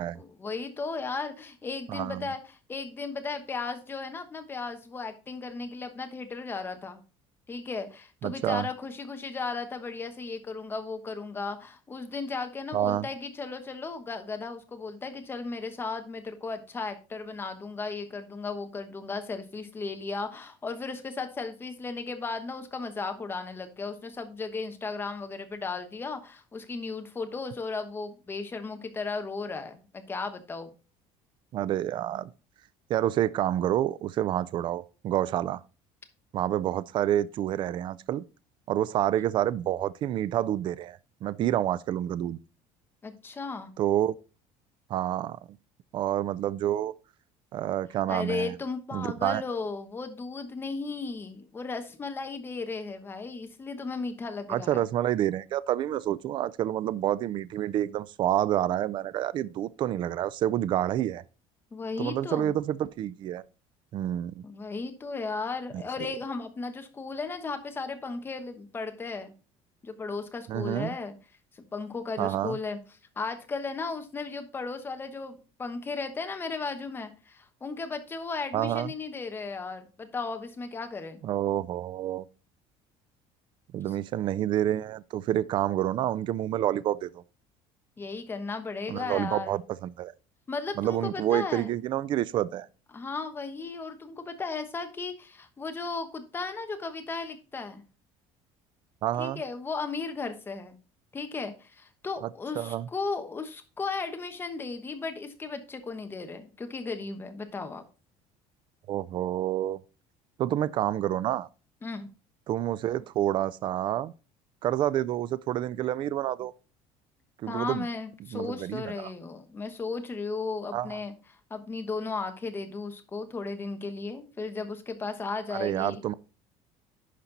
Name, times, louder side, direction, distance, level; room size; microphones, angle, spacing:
voice 1, 0.1-2.4 2.7-7.0 7.5-30.7 43.0-43.7 48.1-54.8 61.7-62.5 64.4-69.3 69.8-71.1 71.5-72.8 73.2-81.2 88.0-89.5 90.5-91.7 92.9-97.8 99.2-100.8 101.1-107.8 111.8-112.1 117.5-121.1 121.5-126.0, left 4 dB, 15° left, 1.1 m, -35 dB
voice 2, 1.9-2.3 8.2-8.7 12.7-13.1 31.5-32.3 32.9-35.6 36.3-38.2 38.7-42.4 43.8-44.1 44.9-45.4 45.9-46.9 47.5-48.6 48.9-49.4 54.5-61.2 62.0-63.4 63.9-64.4 65.7-65.8 70.5-70.9 72.2-72.6 78.5-78.9 81.2-82.3 83.7-87.2 88.9-90.1 90.8-92.7 99.0-99.4 102.2-102.3 102.6-102.9 108.9-109.8 110.4-111.5 112.5-114.1 114.6-116.5 117.4-117.9 118.3-119.1 120.7-121.0 125.5-126.1, right 12 dB, 40° right, 0.4 m, -28 dB
11.0 x 4.3 x 4.0 m
cardioid pair, 160°, 13 cm